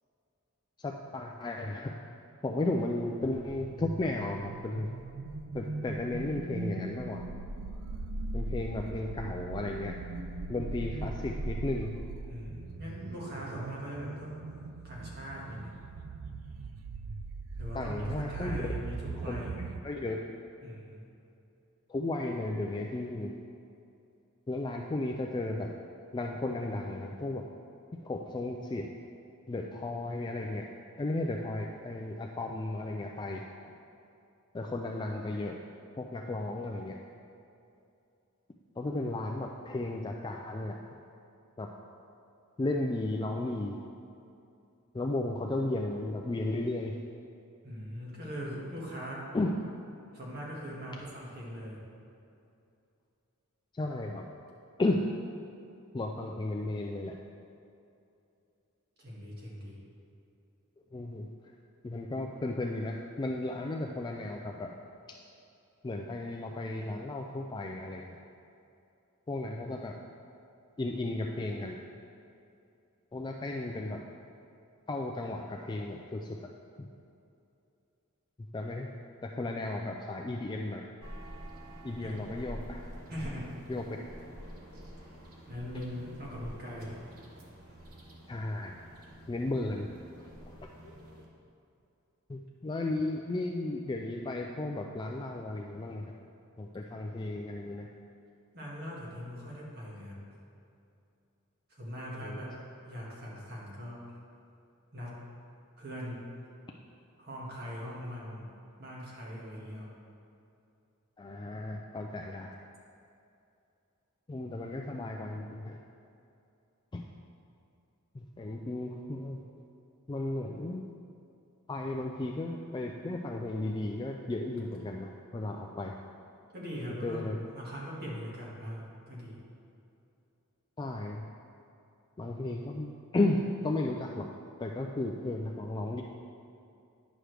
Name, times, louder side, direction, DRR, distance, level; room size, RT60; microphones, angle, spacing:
voice 1, 0.8-1.9 2.4-4.9 5.5-7.3 8.3-10.0 10.5-11.9 17.7-18.7 19.3-19.4 19.8-20.2 21.9-23.3 24.5-25.7 26.1-27.4 28.0-28.9 29.5-30.7 31.0-33.7 34.5-35.6 36.0-37.0 38.8-40.8 41.6-41.7 42.6-43.8 44.9-47.0 49.3-49.5 53.7-54.2 54.8-55.0 55.9-57.2 60.9-61.3 61.8-64.7 65.1-65.2 65.8-68.2 69.3-70.0 70.8-71.8 73.1-74.0 74.9-76.5 76.8-76.9 78.5-78.9 79.2-80.9 81.8-82.8 83.7-83.9 88.3-88.8 89.3-89.9 90.5-90.7 92.3-96.1 96.6-97.9 102.2-102.4 111.2-112.6 114.3-115.8 116.9-117.0 118.1-119.4 120.1-120.8 121.7-126.0 127.0-127.4 130.8-131.2 132.2-134.3 134.6-136.0, left 2 dB, 20° left, 1 dB, 0.3 m, -34 dB
sound 1, 3.2-19.8, right 2 dB, 70° right, 0.4 m, -39 dB
voice 2, 12.2-14.3 14.8-15.7 17.6-19.6 20.6-21.1 47.6-49.2 50.1-51.8 59.0-59.8 82.0-82.1 83.1-83.6 85.5-87.0 98.5-100.2 101.7-102.5 102.8-104.0 104.9-105.2 105.8-106.2 107.2-108.5 108.8-109.9 126.5-129.4, equal, 50° right, -5 dB, 1.7 m, -41 dB
sound 2, 81.0-91.3, equal, 85° right, 1.1 m, -48 dB
10.0 x 6.3 x 3.3 m, 2.7 s
head